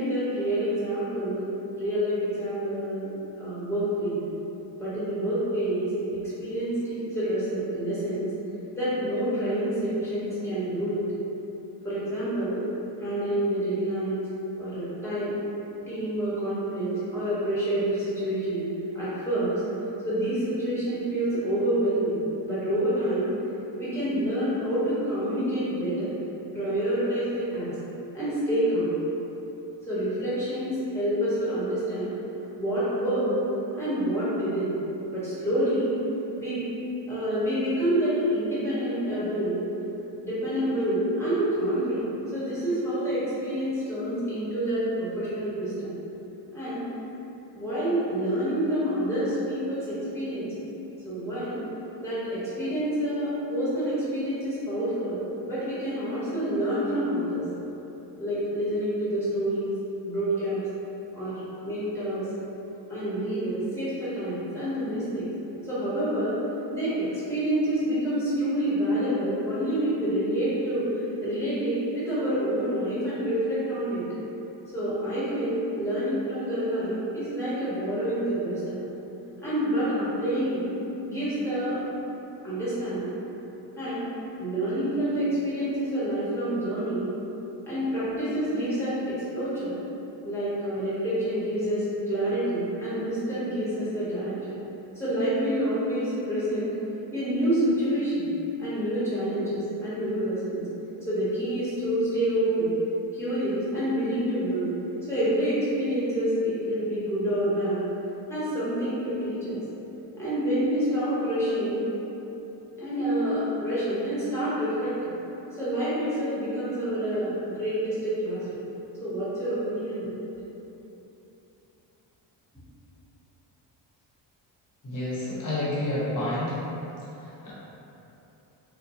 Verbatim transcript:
the real example, real life example, uh, workplace. But in the workplace, experience teaches res- lessons that no training sections can do it. For example, handling the deadlines or a time, team uh, conflicts or a pressure situation at first. So these situation feels overwhelming, but over time we can learn how to communicate better, prioritize the task, and stay calm. So reflections help us to understand what worked and what didn't. But slowly we uh, we become that independentable, dependable and confident. So this is how the experience turns into that professional wisdom. And while learning from others people's experiences, so while that experience uh, personal experience is powerful, but we can also learn from others, like listening to the stories, broadcasts, or mentors and leaders saves the times and the mistakes. So, however, their experiences becomes truly valuable only when we relate to relate it with our own life and reflect on it. So, I feel learning from the life is like a borrowing the wisdom, and but applying gives the understanding. And learning from the experience is a lifelong journey, and practices gives us exposure, like uh, reflection gives us clarity and wisdom gives us the direction. So life will always present a new situation and new challenges and new lessons. So the key is to stay open, curious and willing to learn. So every experiences, it will be good or bad, has something to teach us. And when we stop rushing and uh, rushing and start reflecting, so life itself becomes our uh, greatest classroom. So what's your opinion about it? Yes, I agree your point.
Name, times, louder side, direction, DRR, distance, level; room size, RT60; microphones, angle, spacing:
voice 1, 0.0-1.5 1.8-3.1 3.4-4.2 4.8-8.3 8.7-11.0 11.8-12.7 13.0-14.3 14.6-15.3 15.8-18.7 18.9-19.6 20.0-22.2 22.5-23.3 23.8-26.1 26.5-27.7 28.1-28.9 29.9-32.1 32.6-33.3 33.7-34.7 35.1-35.9 36.4-36.6 37.1-39.7 40.2-45.9 46.5-46.8 47.5-50.5 51.0-51.6 52.0-57.4 58.2-59.7 60.0-60.7 61.1-62.3 62.9-65.3 65.6-66.4 66.7-74.1 74.7-78.8 79.4-80.7 81.0-81.8 82.4-83.1 83.8-84.0 84.4-87.1 87.7-89.7 90.2-94.6 94.9-96.7 97.1-98.3 98.6-100.7 101.1-102.7 103.1-104.7 105.1-107.8 108.3-109.6 110.2-111.8 112.8-115.1 115.6-118.6 119.0-120.2, right 1 dB, 5° left, -12 dB, 1.0 m, -27 dB
voice 2, 124.8-126.6 127.0-127.5, left 1 dB, 45° left, -8 dB, 1.0 m, -30 dB
2.8 x 2.2 x 2.6 m, 3.0 s
cardioid pair, 120°, 46 cm